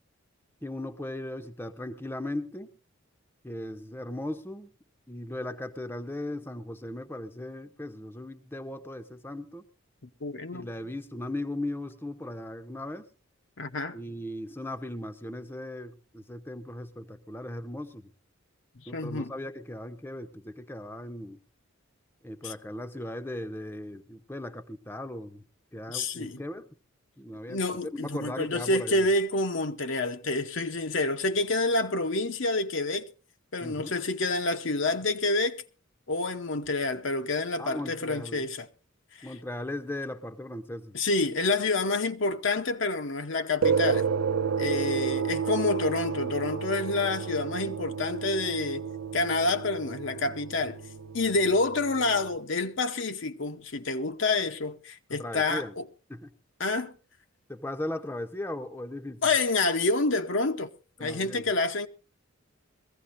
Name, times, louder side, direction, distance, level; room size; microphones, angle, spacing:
voice 1, 0.6-2.7 3.4-4.7 5.1-9.7 10.5-13.1 13.9-18.1 18.9-21.4 22.2-25.4 25.7-26.7 27.2-27.6 27.9-29.1 33.6-33.9 37.6-38.5 39.2-41.0 55.2-55.7 56.1-56.3 57.5-59.3 61.0-61.5, left 1 dB, 10° left, 0.8 m, -37 dB
voice 2, 10.0-10.7 13.6-14.0 18.9-19.3 22.4-22.5 25.9-26.4 27.5-33.1 33.5-35.6 36.1-38.7 39.2-39.3 40.9-44.1 44.6-48.8 49.1-50.8 51.1-55.8 56.6-56.9 59.2-60.7 61.0-61.9, left 3 dB, 60° left, 0.9 m, -28 dB
sound 1, 43.6-52.4, right 6 dB, 85° right, 0.7 m, -31 dB
22.0 x 15.5 x 2.6 m
head